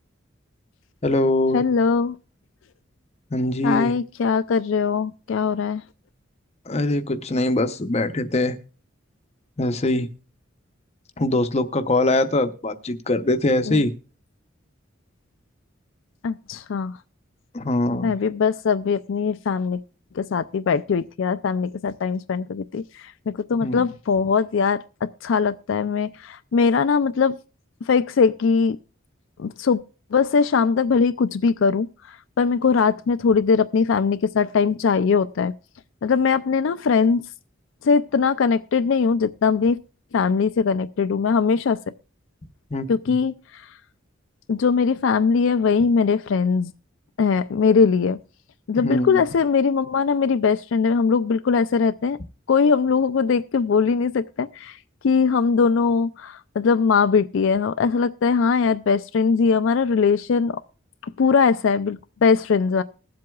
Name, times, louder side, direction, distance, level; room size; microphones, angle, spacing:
voice 1, 1.0-1.6 3.3-3.9 6.7-8.6 9.6-10.1 11.2-13.9 17.5-18.1 23.6-23.8 42.7-43.2 48.8-49.2, left 2 dB, 35° left, 0.7 m, -22 dB
voice 2, 1.5-2.2 3.6-5.8 13.7-13.9 16.2-17.0 18.0-19.8 20.1-27.4 27.9-28.8 29.4-29.8 30.1-35.5 36.0-37.2 37.8-39.8 40.1-41.8 42.9-43.7 44.5-46.7 47.2-48.2 48.7-52.2 52.5-54.8 55.0-60.6 61.2-62.8, left 5 dB, 70° left, 0.4 m, -21 dB
21.5 x 7.6 x 2.3 m
head